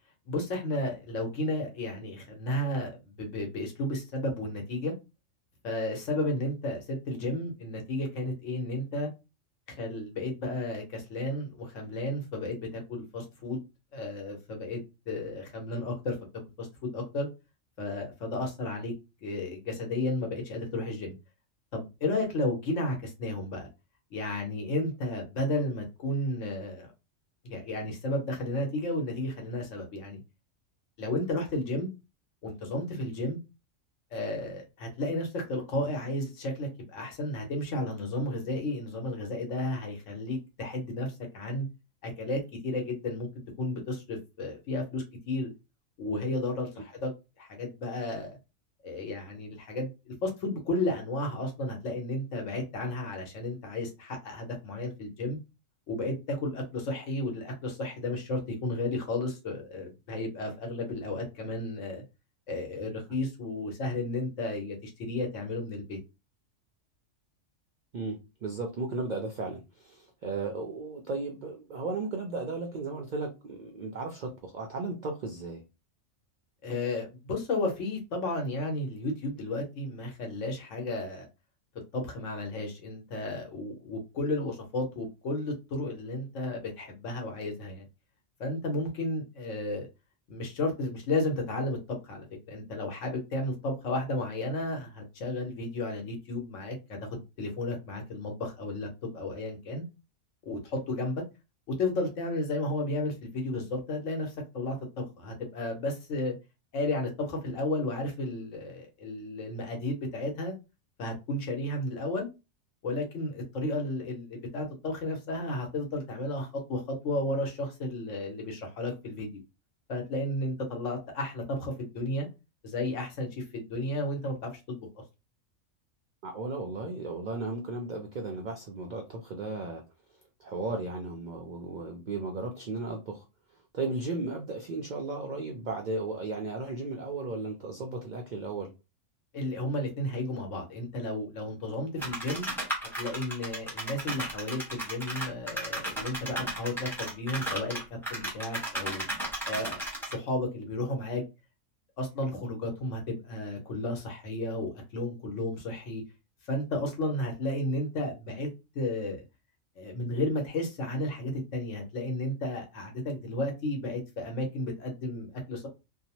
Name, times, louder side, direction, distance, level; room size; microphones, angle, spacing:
voice 1, 0.3-4.9 5.6-9.1 9.7-13.6 13.9-14.8 15.1-16.2 16.6-17.3 17.8-18.9 19.2-21.1 21.7-23.7 24.1-26.9 27.4-30.2 31.0-31.9 32.4-33.4 34.1-41.7 42.0-43.3 43.6-45.5 46.0-47.1 47.4-48.3 48.8-55.4 55.9-62.0 62.5-66.0 76.6-81.3 81.9-87.9 88.4-89.9 90.3-99.8 100.4-101.2 101.7-106.3 106.7-110.6 111.0-112.3 112.8-119.4 119.9-122.3 122.6-124.9 139.3-142.5 143.0-147.8 148.1-149.0 149.4-151.2 152.0-156.0 156.5-158.5 158.7-159.2 159.8-165.7, left 1 dB, 75° left, 1.2 m, -33 dB
voice 2, 67.9-75.6 126.2-129.8 130.4-133.2 133.7-138.7, right 3 dB, 65° right, 0.4 m, -35 dB
sound 1, 142.0-150.1, right 1 dB, ahead, 0.7 m, -34 dB
2.7 x 2.0 x 2.8 m
omnidirectional pair, 1.3 m